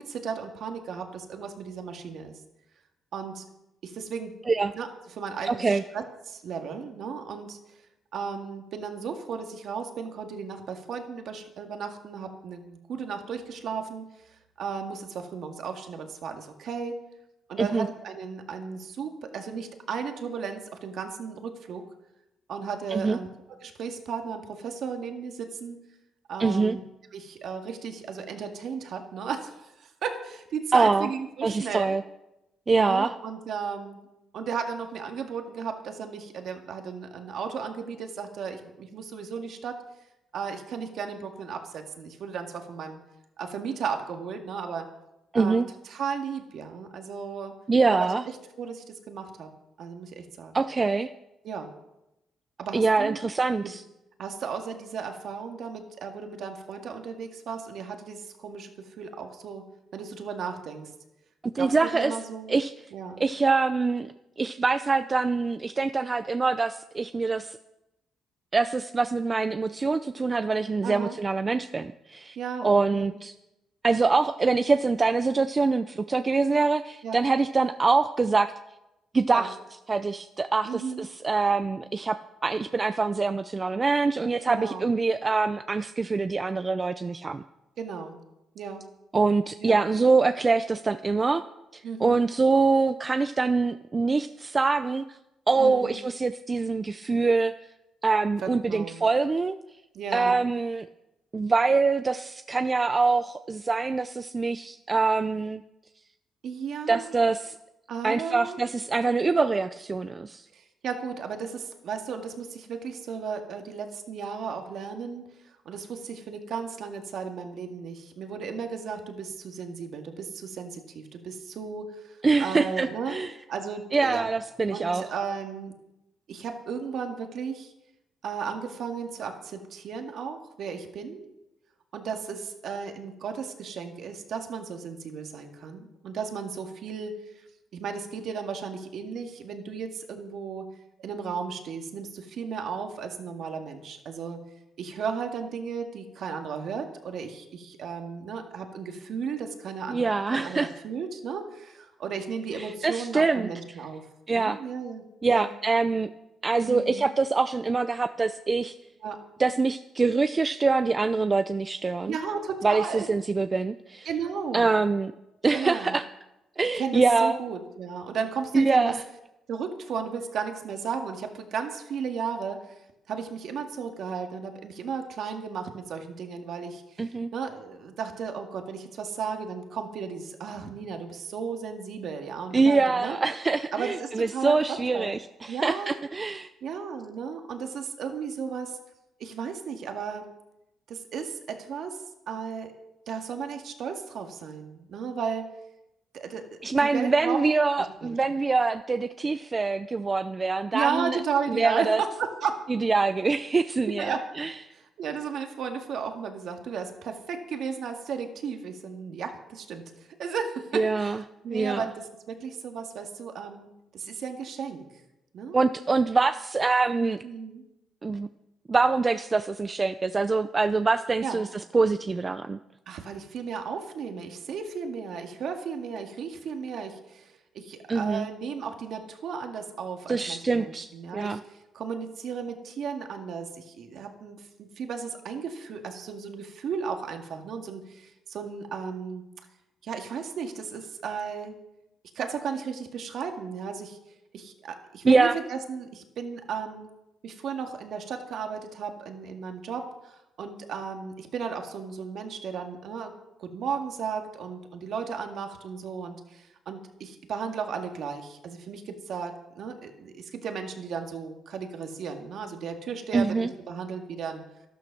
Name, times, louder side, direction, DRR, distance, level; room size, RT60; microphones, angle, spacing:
voice 1, 0.0-2.3 3.1-3.4 3.8-4.3 4.7-4.9 5.1-7.6 8.1-14.1 14.6-17.0 17.5-21.8 22.5-23.3 23.6-25.8 26.3-26.8 27.1-32.0 32.7-34.0 34.3-39.8 40.3-43.0 43.4-44.9 45.4-47.5 47.8-49.5 49.8-50.6 51.4-51.7 52.6-53.2 53.6-53.7 54.2-59.6 59.9-60.9 61.6-62.6 62.9-63.2 70.8-71.2 72.4-73.2 77.0-77.2 79.3-79.5 80.6-81.0 84.5-84.9 87.8-88.2 88.6-88.8 89.6-89.8 91.8-92.2 95.6-96.0 98.4-99.0 99.9-100.4 106.4-107.1 107.9-108.6 110.5-115.3 115.7-123.2 123.5-124.3 124.7-125.7 126.3-127.7 128.2-131.3 131.9-137.1 137.7-140.7 141.0-144.4 144.8-154.0 154.3-155.0 155.3-155.5 156.7-157.1 159.0-159.2 162.0-163.1 164.1-164.7 165.5-166.0 166.7-169.0 169.5-172.7 173.1-183.2 183.7-185.1 185.5-186.0 186.6-188.8 189.2-190.3 190.9-192.0 192.3-192.7 193.1-195.5 196.1-196.4 196.8-197.4 197.8-198.4 200.7-202.7 204.0-204.2 205.0-211.2 211.4-214.9 215.3-215.6 217.2-217.6 221.2-221.4 222.9-234.5 234.8-239.2 239.8-241.6 242.2-244.0 244.3-246.9 247.2-253.1 253.4-264.4, right 6 dB, 70° right, 4 dB, 1.9 m, -35 dB
voice 2, 5.4-5.8 17.6-17.9 22.9-23.2 26.4-26.8 30.7-31.1 31.4-32.0 32.7-33.1 45.3-45.7 47.7-48.2 50.5-51.1 52.7-53.8 61.4-62.2 62.5-62.7 63.2-67.6 68.5-72.4 72.6-73.3 73.8-78.5 79.1-79.5 79.9-87.4 89.1-91.4 91.7-95.2 95.5-97.5 98.0-99.6 100.1-100.9 101.3-105.6 106.9-107.5 108.0-110.4 122.2-123.3 123.9-125.0 149.9-150.7 152.5-153.5 154.3-154.6 155.2-156.1 156.4-158.7 159.4-162.2 162.6-164.1 164.5-165.1 165.4-166.0 166.6-167.3 168.5-169.0 177.0-177.3 182.5-186.5 196.6-201.2 201.5-202.0 202.7-204.5 210.7-211.2 211.5-211.8 215.5-217.2 218.0-218.3 218.7-222.6 227.9-228.3 230.1-230.9 231.1-231.4 245.0-245.4 263.1-263.5, right 4 dB, 30° right, 10 dB, 0.5 m, -24 dB
12.5 x 12.5 x 5.9 m, 0.90 s
cardioid pair, 90°, 0 cm